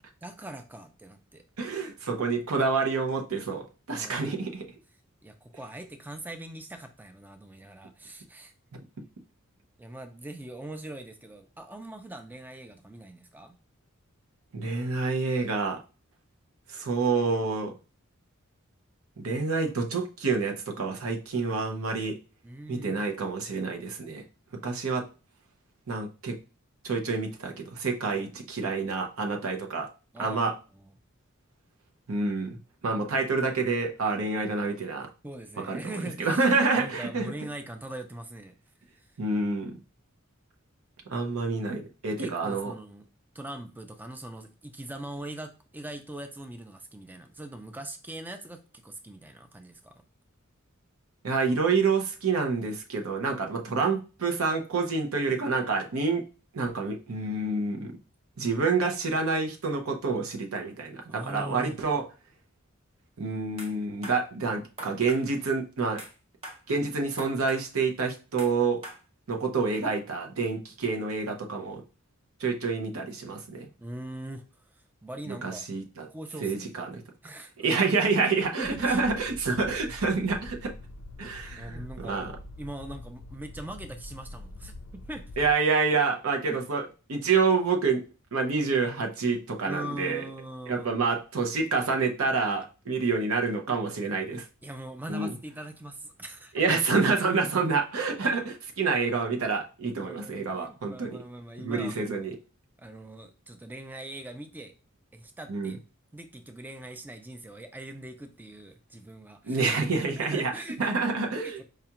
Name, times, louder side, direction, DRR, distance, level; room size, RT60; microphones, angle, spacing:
voice 1, 0.2-1.4 3.9-4.5 5.2-8.5 9.8-13.6 22.4-23.1 28.1-28.3 30.1-30.9 35.2-38.6 39.0-39.1 42.2-43.1 43.3-50.0 61.1-61.8 73.8-74.4 74.7-75.7 76.1-76.7 77.2-77.5 78.2-79.0 81.6-82.3 82.6-85.3 86.5-86.6 89.7-91.0 94.6-96.8 100.0-102.3 102.8-104.7 105.1-105.8 106.1-110.9 111.4-111.6, right 1 dB, 10° right, 7 dB, 0.3 m, -41 dB
voice 2, 1.6-4.7 14.5-15.8 16.7-17.7 19.2-22.2 22.7-24.2 24.6-25.1 25.9-26.4 26.8-29.9 30.2-30.5 32.1-35.1 35.6-37.3 39.2-39.7 41.1-42.7 51.2-56.2 56.5-57.9 58.4-62.0 63.2-66.0 66.7-68.8 69.3-71.8 72.4-73.7 75.3-76.1 76.4-77.0 77.6-80.7 81.2-82.3 85.4-86.8 87.1-88.0 88.3-90.2 90.7-94.4 95.1-95.3 96.5-101.2 101.6-102.4 105.5-105.7 109.5-110.5 110.8-111.6, right 4 dB, 85° right, 3 dB, 0.7 m, -28 dB
sound 1, 63.6-63.7 64.0-64.2 64.8-65.2 66.0-66.1 66.4-66.6 67.2-67.6 68.4-68.5 68.8-69.0, right 1 dB, 30° right, 0.9 m, -41 dB
sound 2, 78.6-85.5, left 2 dB, 65° left, 0.4 m, -44 dB
4.8 x 2.3 x 2.8 m, 0.33 s
head